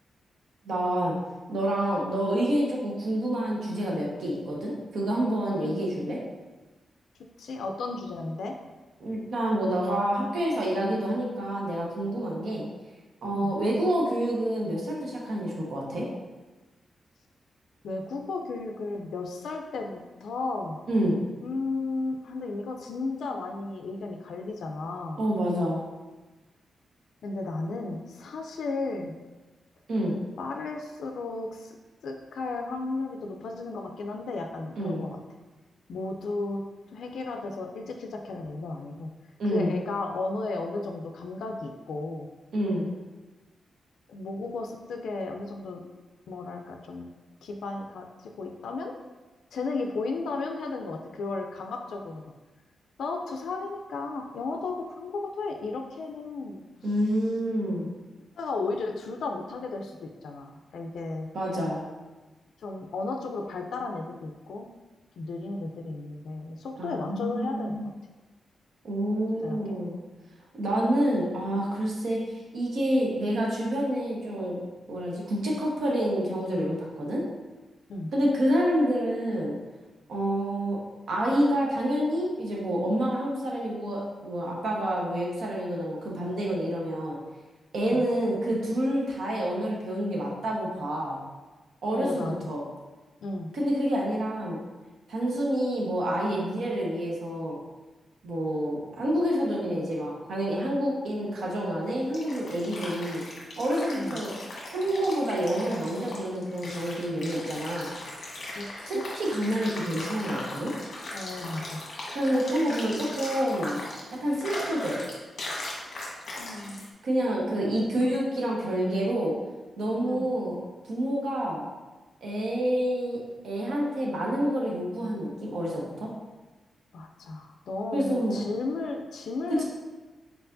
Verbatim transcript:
나 너랑 너 의견이 조금 궁금한 주제가 몇 개 있거든? 그거 한번 얘기해 줄래? 좋지? 어떤 주제인데? 일단 뭐 너가 학교에서 일하기도 하니까 내가 궁금한 게, 어, 음. 외국어 교육은 몇 살부터 시작하는 게 좋을 것 같아? 외국어 교육을 몇 살 때부터? 응, 음, 근데 이거 진짜 많이 의견이 갈리잖아. 어, 맞아. 근데 나는 사실 응, 빠를수록 습득할 확률이 더 높아지는 것 같긴 한데 약간 그런 것 응, 같아. 모두 획일화돼서 일찍 시작하는 건 아니고 그 응, 애가 언어에 어느 정도 감각이 있고 응, 모국어 습득에 어느 정도 뭐랄까 좀 기반이 다지고 있다면 재능이 보인다면 해야 되는 것 같아. 그걸 강압적으로 너 두 살이니까 영어도 하고 한국어도 해 이렇게는 음, 내가 오히려 둘 다 못하게 될 수도 있잖아. 그러니까 이게 맞아. 좀 언어 쪽으로 발달한 애들도 있고 좀 느린 애들이 있는데 속도에 아, 맞춰서 해야 되는 것 같아. 어떻게 생각해? 오. 나는, 아, 글쎄, 이게 내가 주변에 좀, 뭐라 해야지, 국제 커플인 경우를 몇 번 봤거든? 응, 근데 그 사람들은 어 아이가 당연히 이제 뭐 엄마가 한국 사람이고 뭐 아빠가 뭐 외국 사람이거나 뭐 그 반대거나 이러면 응. 애는 그 둘 다의 언어를 배우는 게 맞다고 봐. 어, 나도. 어려서부터. 응, 근데 그게 아니라 단순히 뭐 아이의 미래를 위해서 뭐 한국에서도 이제 막 당연히 한국인 가정 안에 한국인 애기들이 어려서부터 응. 한국어보다 영어를 먼저 배우는 그런 경우들이 몇몇 있잖아. 특히 강남이 좀 괜찮은 것 같거든? 어, 맞아. 그래서 그런 거 보면 조금 약간 슬프대. 음, 그냥 그 이 교육이랑 별개로 응. 너무 부모가 애, 애한테 많은 거를 요구하는 느낌? 어려서부터? 맞아. 너무 그래서, 짐을, 그치, 짐을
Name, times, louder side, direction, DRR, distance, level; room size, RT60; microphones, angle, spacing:
voice 1, 0.6-1.1 1.5-6.2 9.0-12.7 13.2-16.1 20.9-21.2 25.2-25.8 29.9-30.2 34.8-35.1 39.4-39.7 42.5-42.9 56.8-57.9 61.3-61.8 66.8-67.9 68.8-69.9 70.5-74.6 74.9-77.2 78.1-79.5 80.1-80.8 81.1-87.2 87.7-91.2 91.8-92.6 93.5-94.6 95.1-97.6 98.2-103.2 103.6-104.3 104.7-108.0 108.9-110.7 112.1-113.8 114.1-115.0 117.0-119.3 119.8-120.6 120.9-121.6 122.2-123.2 123.4-126.1 127.9-128.4 129.5-129.6, equal, 70° right, -3 dB, 1.0 m, -28 dB
voice 2, 7.4-8.5 13.3-13.5 17.8-20.8 21.4-25.2 27.2-29.1 30.4-31.7 32.0-35.2 35.9-36.6 36.9-39.1 39.5-42.3 44.1-45.9 46.3-47.1 47.4-48.9 49.5-52.3 53.0-56.6 58.4-61.3 62.6-64.7 65.2-67.9 69.1-69.7 77.9-78.1 87.9-88.0 91.9-92.3 93.2-93.5 103.9-104.2 108.5-109.0 111.1-111.9 116.4-116.9 117.7-117.9 120.0-120.3 126.9-129.6, left 3 dB, 80° left, 3 dB, 0.4 m, -34 dB
sound 1, 101.8-116.9, left 1 dB, 50° left, 1.1 m, -39 dB
4.5 x 4.1 x 2.6 m, 1.2 s
wide cardioid pair, 145°, 0 cm